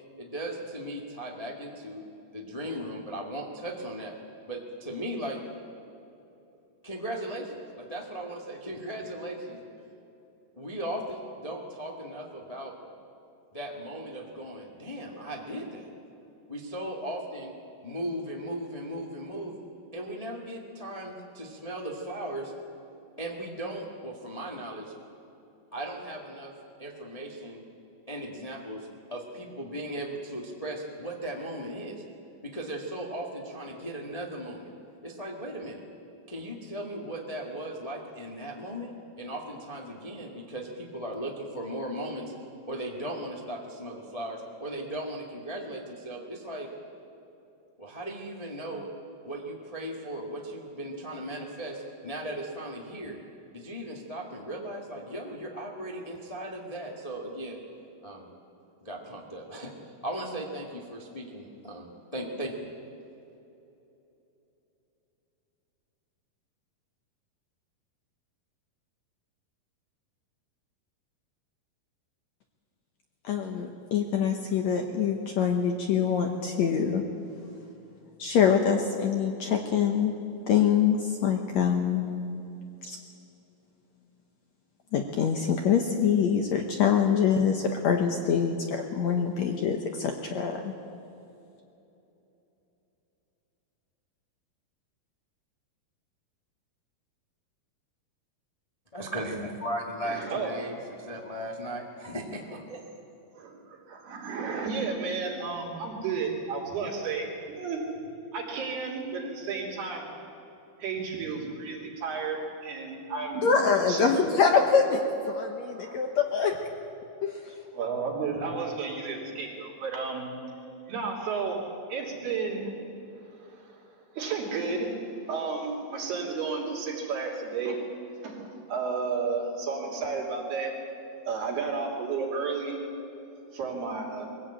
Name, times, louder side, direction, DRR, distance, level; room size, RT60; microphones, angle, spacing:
voice 1, 0.2-2.0 2.3-4.1 4.5-5.4 6.8-9.7 10.5-12.8 13.5-15.8 16.5-17.5 17.8-19.6 19.9-22.5 23.2-24.9 25.7-26.5 26.8-27.7 28.1-32.0 32.4-34.7 35.0-35.8 36.3-42.3 42.7-46.7 47.8-48.9 49.2-53.2 53.5-57.6 58.0-58.2 58.8-62.7 98.9-102.8, right 1 dB, 55° left, -1 dB, 0.4 m, -37 dB
voice 2, 73.2-77.0 78.2-80.1 80.5-82.1 82.8-83.0 84.9-90.7 113.4-116.5 117.2-117.5, left 7 dB, 70° left, 4 dB, 1.7 m, -25 dB
voice 3, 100.0-100.6 103.3-107.8 108.3-110.1 110.8-113.5 113.9-114.3 115.5-116.0 117.7-120.3 120.9-121.6 121.9-122.9 123.4-123.8 124.1-125.0 125.3-127.8 128.2-130.7 131.2-132.8 133.5-134.3, right 4 dB, 90° right, -2 dB, 5.2 m, -32 dB
22.0 x 15.5 x 8.7 m, 3.0 s
omnidirectional pair, 4.4 m